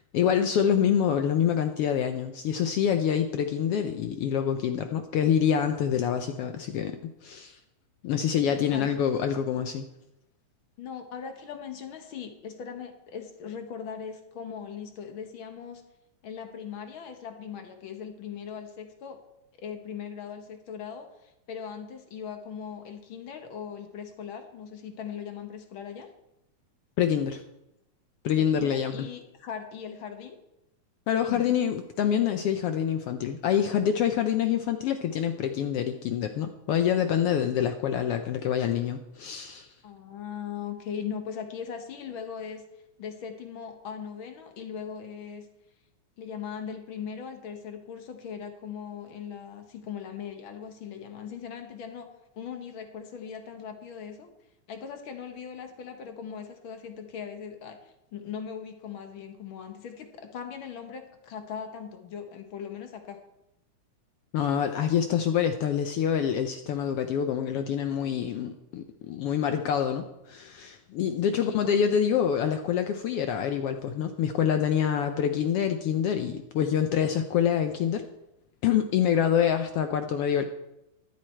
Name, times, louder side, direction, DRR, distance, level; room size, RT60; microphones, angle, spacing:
voice 1, 0.1-7.6 8.0-9.9 27.0-27.4 28.2-29.1 31.1-39.7 64.3-78.0 78.6-80.4, left 8 dB, 80° left, 7 dB, 1.3 m, -26 dB
voice 2, 8.5-8.9 10.8-15.8 16.2-19.2 19.6-26.1 28.3-30.4 31.2-31.5 39.8-42.7 43.0-45.5 46.2-54.3 54.7-63.2 71.2-71.6, left 7 dB, 55° left, 6 dB, 1.6 m, -39 dB
13.5 x 11.0 x 4.4 m, 0.87 s
omnidirectional pair, 3.4 m